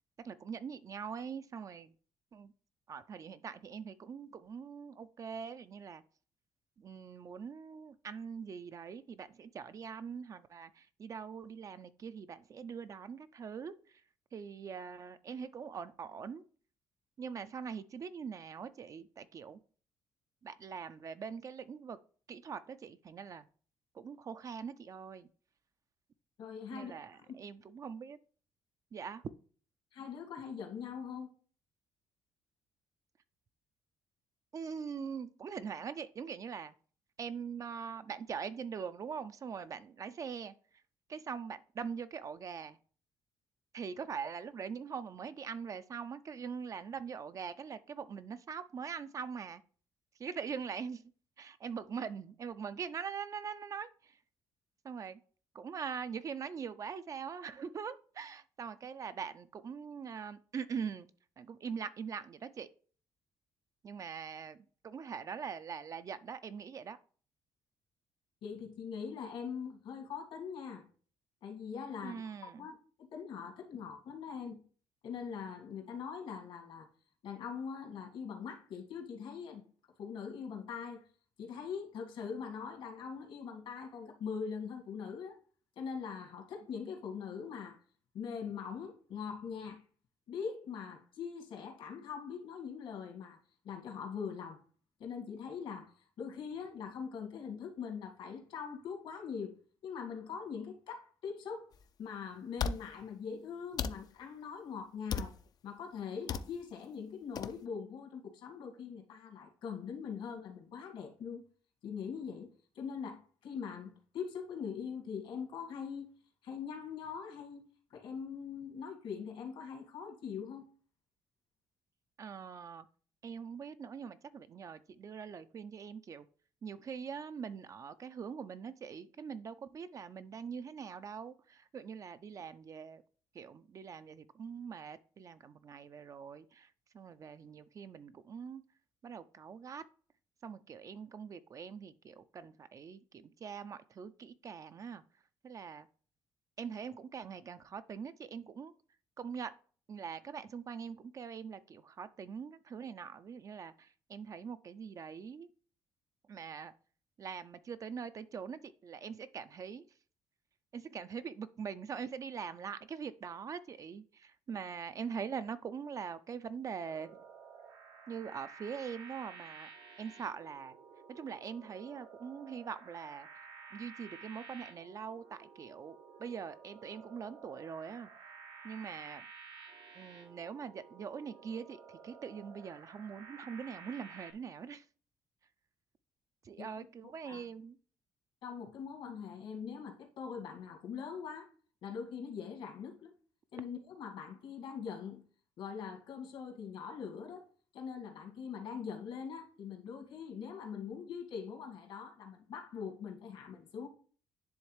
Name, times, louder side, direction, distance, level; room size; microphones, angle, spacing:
voice 1, 0.2-1.9 2.3-2.5 2.9-6.0 6.8-14.0 14.3-16.4 17.2-19.6 20.4-22.0 22.3-23.5 23.9-25.3 26.7-28.2 28.9-29.2 34.5-36.7 37.2-40.5 41.1-42.8 43.7-49.6 50.2-51.0 51.4-54.2 54.8-55.2 55.5-61.1 61.4-62.7 63.8-67.0 72.0-72.6 122.2-122.9 123.2-126.3 126.6-133.0 133.3-138.6 139.0-139.8 140.4-145.0 145.4-145.9 146.6-148.7 149.2-149.5 149.9-155.5 156.3-156.7 157.2-159.9 160.7-167.2 168.1-169.7 170.0-170.8 171.1-178.1 178.6-179.3 179.9-184.9 186.4-187.8, right 6 dB, 40° right, 0.4 m, -43 dB
voice 2, 26.4-27.0 27.3-27.4 29.9-31.3 68.4-70.9 71.4-72.2 72.6-74.6 75.0-76.9 77.2-79.6 80.0-81.1 81.4-85.4 85.8-87.8 88.1-89.8 90.3-93.4 93.6-94.6 95.0-99.5 99.8-101.7 102.0-105.3 105.6-111.4 111.8-116.1 116.4-120.7 186.6-186.7 187.3-187.4 188.4-191.5 191.8-193.1 193.5-195.2 195.6-197.5 197.7-203.9, left 6 dB, 75° left, 2.1 m, -42 dB
sound 1, 101.7-101.8 102.6-102.8 103.8-104.0 105.1-105.4 106.3-106.5 107.4-107.5, left 6 dB, 45° left, 0.4 m, -34 dB
sound 2, 166.8-184.3, right 5 dB, 75° right, 0.8 m, -53 dB
10.5 x 3.5 x 3.2 m
cardioid pair, 110°, 9 cm